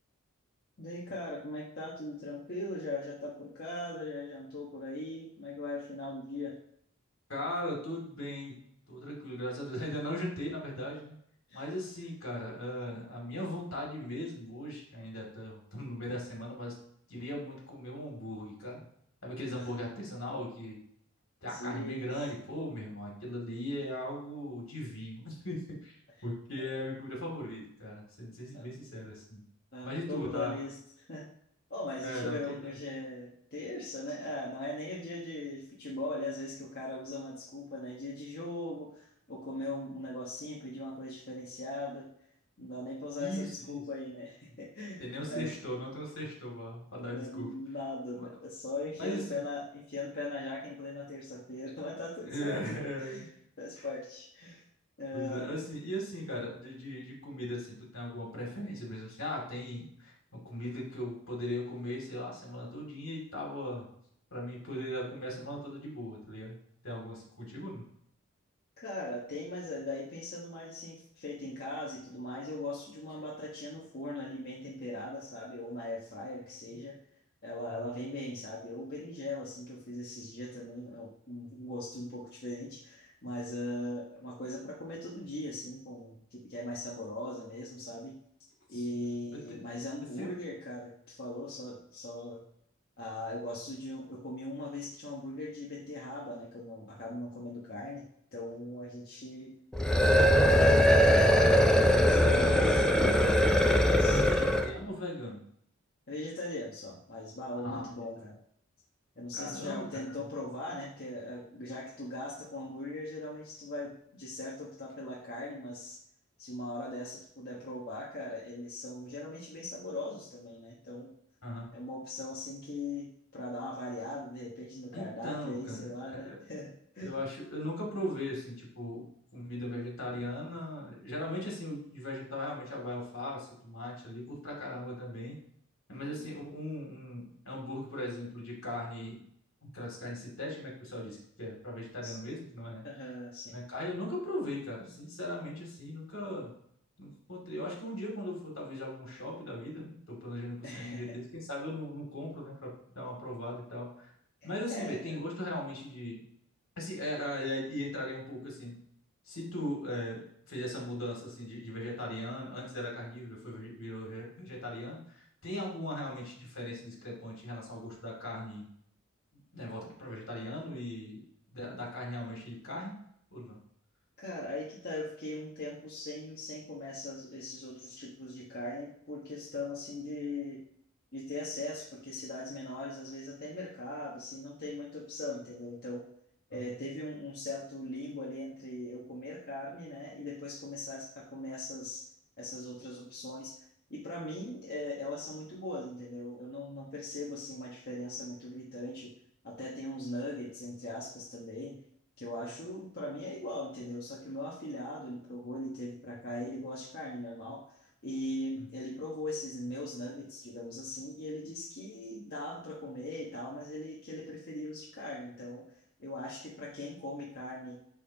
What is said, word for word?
Daí, cara, como é que tá? Tudo tranquilo? Já, já tá por casa? Já jantou por aí? Como é que vai o final do dia? Cara, tudo bem, tô tranquilo, graças a Deus. Ainda não jantei, na verdade, né? Mas assim, cara, ah, a minha vontade mesmo hoje, ainda tô, tô no meio da semana, mas queria muito comer um hambúrguer, cara. Sabe aqueles hambúrguer artesanal que tem a carne bem Sim, grande? Pô, meu irmão, aquilo ali é algo divino. Porque é a minha comida favorita, cara. Sendo ser bem sincero assim. Mas e tu, tá? comentarista. Bom, mas É, deixa eu ver, hoje exatamente. é terça, né? Ah, não é nem o dia de futebol, ali, às vezes que o cara usa uma desculpa, né? Dia de jogo, ou comer um um negocinho, pedir uma coisa diferenciada. Não dá nem pra usar essa Isso, desculpa isso. aí, né? Tem nem o sextou, não tem o sextou pra, pra dar desculpa. Nada, né? É só enfiando o pé Mas, na, enfiando o pé na jaca em plena terça-feira, mas tá tudo certo. Faz parte. pois é, Ah, assim, e assim, cara, de, de, de comida, assim, tu tem alguma preferência mesmo assim? Ah, tem uma comida que eu poderia comer, sei lá, a semana todinha e tava, pra mim, poderia comer a semana toda de boa, tá ligado? Tem alguma assim contigo? Não? cara, tem, mas é, daí pensando mais assim, feito em casa e tudo mais, eu gosto de uma batatinha no forno ali, bem temperada, sabe? Ou na air fryer, que seja. Ela, ela vem bem, sabe? Ou berinjela, assim, que eu fiz esses dias também, é um, um gosto um pouco diferente. Mas ah, uma coisa para comer todo dia, assim, com, que, que é mais saborosa mesmo, sabe? Eu, E, te- mas eu sempre. hambúrguer, cara, que tu falou, só, só ah, eu gosto de. um- Eu comi uma vez que tinha um hambúrguer de beterraba, né? Que eu não, acabo não comendo carne. Então a gente. Eu fazia hambúrguer. Você é vegetariano ou vegano? É vegetariano só, mas bala, muito Ah, bom, cara. Eu não sei se tu já caramba, tentou cara. provar, né? Porque eh, já que tu gasta com hambúrguer, geralmente tu vai de certo optar pela carne, mas se uma hora dessa tu puder provar, cara, eles são geralmente bem saborosos também, né? Então é Aham. uma opção assim que para dar uma variada, de repente no cardápio Então, aí, sei cara, lá, né? é, eu acho, eu nunca provei, assim, tipo, comida vegetariana. Geralmente, assim, o de vegetal realmente vai alface, tomate ali, curto pra caramba também. Mas, assim, um, um hambúrguer, por exemplo, de carne, aquelas carnes sintéticas, né, que o pessoal diz que é pra vegetariano mesmo, que não é, Aham, não é sim. carne, eu nunca provei, cara. Sinceramente, assim, nunca, nunca encontrei. Eu acho que um dia, quando eu for, talvez, a algum shopping da vida, tô planejando pro cinema um dia desse, quem sabe eu não, não compro, né, pra dar uma provada e tal. Mas, assim, velho, tem gosto realmente de. Assim, era, é, e entraria um pouco assim. Se tu é, fez essa mudança assim, de, de vegetariano, antes era carnívoro, foi vege- virou ve- vegetariano, tem alguma realmente diferença discrepante em relação ao gosto da carne, né, volta para vegetariano e da, da carne realmente de carne? Ou não? Cara, aí que tá, eu fiquei um tempo sem, sem comer essas, esses outros tipos de carne por questão, assim, de, de ter acesso, porque cidades menores, às vezes até mercado, assim, não tem muita opção, entendeu? Então, é, Aham. teve um, um certo limbo ali entre eu comer carne, né, e depois começar a comer essas, essas outras opções. E para mim, é, elas são muito boas, entendeu? Eu não, não percebo, assim, uma diferença muito gritante. Até tem uns nuggets, entre aspas, também que eu acho, pra mim é igual, entendeu? Só que o meu afilhado, ele provou, ele teve pra cá, ele gosta de carne normal, e Hum. ele provou esses meus nuggets, digamos assim, e ele disse que dava pra comer e tal, mas ele que ele preferia os de carne. Então, eu acho que para quem come carne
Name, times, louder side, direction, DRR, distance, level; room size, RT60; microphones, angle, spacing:
voice 1, 0.8-6.6 11.5-11.7 21.5-22.1 28.5-28.7 29.7-31.3 31.7-42.1 42.6-45.5 46.9-53.2 53.6-54.6 55.0-55.6 68.8-77.0 77.4-88.2 88.7-92.4 93.0-98.0 98.3-99.6 99.9-104.4 106.1-108.3 109.2-116.0 116.4-121.1 121.7-127.1 129.5-129.8 135.9-136.3 142.0-142.2 142.8-143.5 150.6-151.1 154.7-155.2 174.2-180.6 181.1-186.0 186.5-192.1 192.4-193.6 193.9-199.1 199.4-201.8 202.2-215.6 216.0-217.8, left 1 dB, 50° left, -5 dB, 1.3 m, -40 dB
voice 2, 7.3-8.6 8.9-11.2 11.5-16.7 17.1-18.8 19.2-20.8 21.4-29.4 29.8-30.6 32.0-32.7 43.2-43.8 45.0-47.5 48.2-48.3 49.0-49.4 52.2-53.3 55.1-60.1 60.4-63.9 64.3-66.6 66.8-67.8 77.7-77.8 88.7-89.0 89.3-89.6 90.2-90.3 101.2-102.7 104.1-105.4 107.6-108.1 109.3-110.3 121.4-121.7 124.9-125.9 126.2-126.4 127.0-129.1 129.3-135.4 135.9-139.2 139.6-142.8 143.5-146.5 147.0-154.1 154.4-156.2 156.8-158.8 159.3-168.7 169.3-171.2 171.5-172.9 173.3-173.6, left 1 dB, 75° left, -2 dB, 2.6 m, -39 dB
sound 1, 99.7-104.7, equal, 5° left, 0.4 m, -22 dB
11.0 x 3.8 x 2.9 m, 0.68 s
head